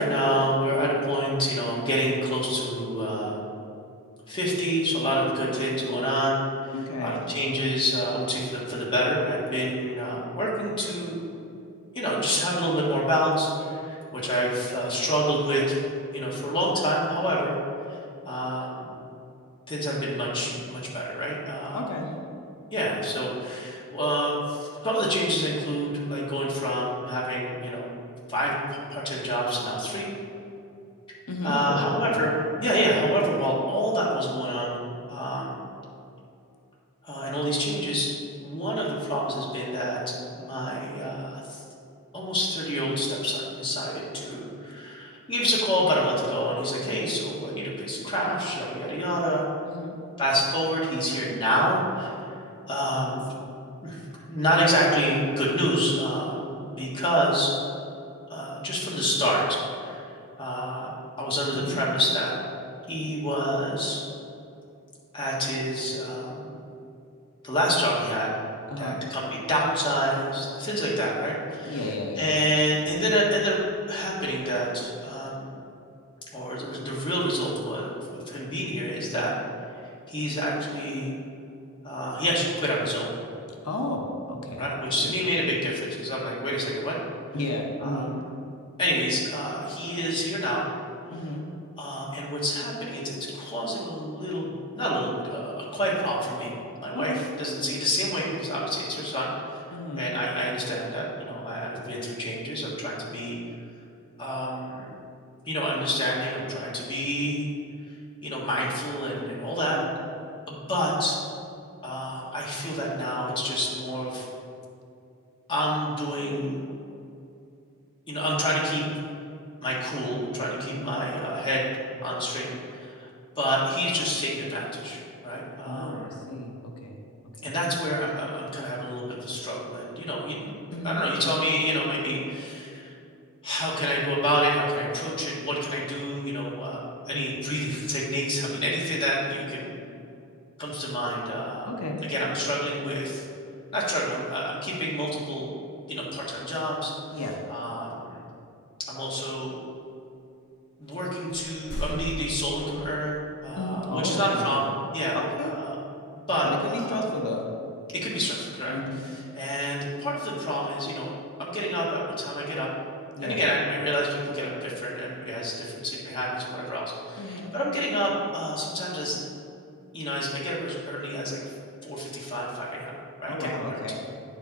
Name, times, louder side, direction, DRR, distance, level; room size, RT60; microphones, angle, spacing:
voice 1, 0.0-3.5 4.3-6.7 7.0-11.2 11.9-15.8 16.1-17.6 17.9-18.0 18.2-18.9 19.7-21.8 22.7-27.9 28.3-30.1 31.4-32.3 32.6-34.8 35.1-35.6 37.0-38.1 38.4-41.6 42.1-49.5 50.2-52.4 52.7-53.3 53.8-54.0 54.3-57.5 58.3-62.4 62.9-64.0 65.1-66.6 67.4-68.3 68.8-71.8 72.2-73.6 73.9-75.6 76.3-79.3 80.1-81.1 81.8-83.1 84.5-87.0 87.8-88.2 88.8-90.7 91.8-99.6 100.0-103.4 104.2-104.9 105.4-107.5 108.2-109.8 110.5-111.2 111.8-114.3 115.5-116.6 118.1-118.8 119.6-121.6 122.0-123.1 123.3-126.1 127.4-130.5 130.8-133.0 133.4-139.7 140.6-141.7 142.1-143.2 143.7-145.5 145.9-146.9 147.5-148.2 148.9-149.6 150.8-155.7 156.1-156.5 156.8-157.0 157.9-158.7 159.3-161.1 161.4-162.7 163.2-169.2 169.9-171.5 171.8-172.9 173.2-174.0, equal, 20° left, -4 dB, 1.4 m, -28 dB
voice 2, 6.7-7.2 21.7-22.1 31.3-32.2 49.6-50.0 61.5-61.8 68.7-69.0 71.7-72.3 83.6-84.7 85.0-85.1 87.3-88.1 91.1-91.4 96.9-97.2 99.7-100.1 109.6-109.9 120.7-121.1 125.6-127.0 127.4-127.5 130.7-131.0 137.1-137.4 141.7-142.0 147.1-147.3 153.6-154.7 155.1-155.5 156.4-157.5 158.7-159.0 163.2-163.4 167.2-167.5 173.3-174.0, left 1 dB, 85° left, 2 dB, 0.8 m, -32 dB
sound 1, 150.8-151.0 151.3-153.3, equal, 50° left, 1.2 m, -36 dB
9.4 x 4.7 x 4.1 m, 2.6 s
head